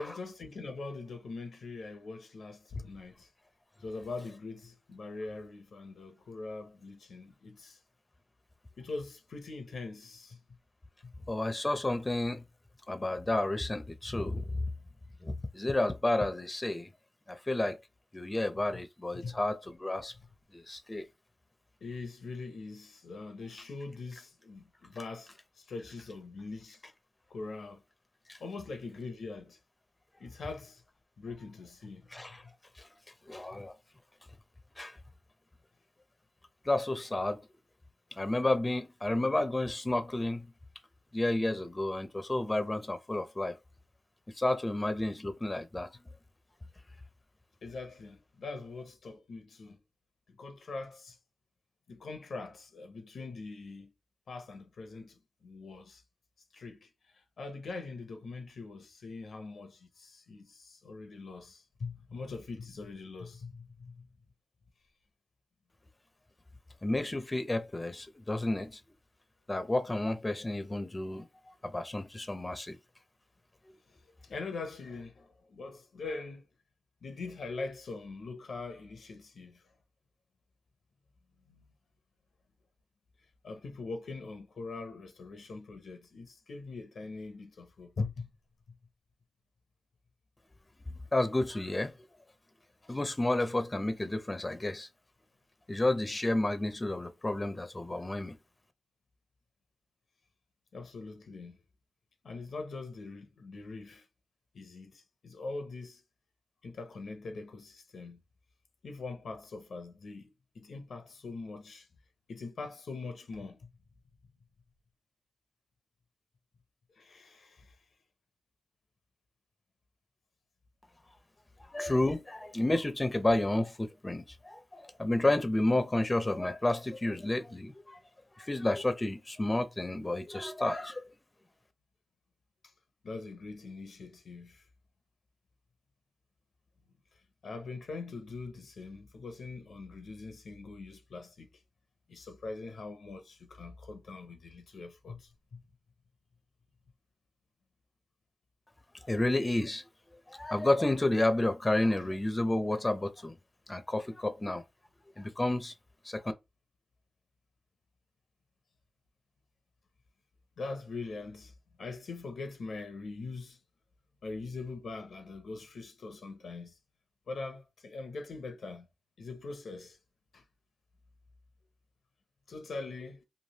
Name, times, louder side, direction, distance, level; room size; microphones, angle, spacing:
voice 1, 0.0-3.3 3.8-7.8 8.8-10.4 11.0-11.1 19.1-19.4 21.8-26.9 27.3-27.8 28.4-29.6 30.2-30.8 31.2-32.0 47.6-49.8 50.3-51.2 51.9-53.9 54.3-56.0 56.5-64.0 73.9-74.0 74.2-76.4 77.0-79.6 81.4-81.7 83.4-88.3 100.7-101.6 102.2-104.1 104.5-106.0 106.6-108.2 108.8-111.9 112.3-113.7 117.0-117.8 132.6-132.7 133.0-134.6 137.4-141.5 142.1-145.6 160.6-161.5 161.8-163.6 164.2-166.7 167.3-168.9 169.2-170.0 170.3-170.4 172.5-173.2, left 3 dB, 80° left, 0.7 m, -42 dB
voice 2, 11.3-12.4 12.9-14.5 15.2-16.9 17.3-17.8 18.1-20.1 20.5-21.1 28.3-28.4 32.1-32.4 32.8-32.9 33.3-33.7 34.8-35.0 36.6-37.4 38.1-40.5 41.1-43.5 44.3-45.9 66.8-68.8 69.5-72.8 91.1-91.9 92.9-94.9 95.7-98.4 121.7-128.0 128.4-131.0 149.0-149.8 150.3-153.3 153.7-154.6 155.2-155.7 156.0-156.3, left 2 dB, 25° left, 0.5 m, -31 dB
3.2 x 2.5 x 2.8 m
cardioid pair, 55°, 0 cm